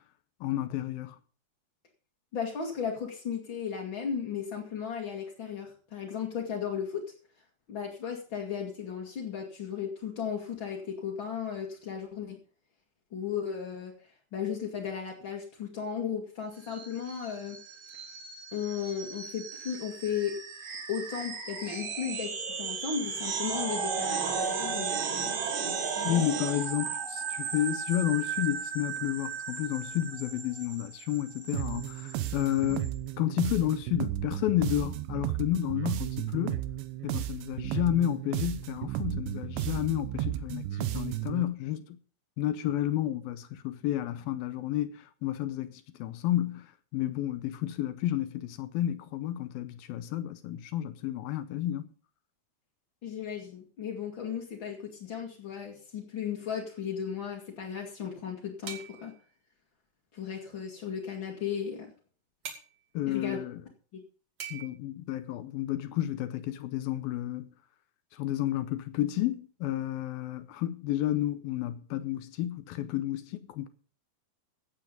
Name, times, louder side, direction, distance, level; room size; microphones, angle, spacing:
voice 1, 0.4-1.2 26.0-36.6 37.0-42.0 42.4-51.9 62.9-63.6 64.5-67.5 68.1-73.7, left 12 dB, 75° left, 2.2 m, -31 dB
voice 2, 2.3-7.0 7.7-12.4 13.1-17.6 18.5-20.4 20.9-26.2 53.0-59.1 60.1-61.9 63.1-63.4, left 7 dB, 40° left, 2.0 m, -35 dB
sound 1, 16.7-32.9, right 6 dB, 70° right, 4.9 m, -35 dB
sound 2, 31.5-41.4, right 13 dB, 90° right, 3.2 m, -34 dB
sound 3, 58.7-59.2 62.4-62.7 64.4-64.7, right 7 dB, 45° right, 3.3 m, -40 dB
15.5 x 8.6 x 5.4 m
omnidirectional pair, 5.0 m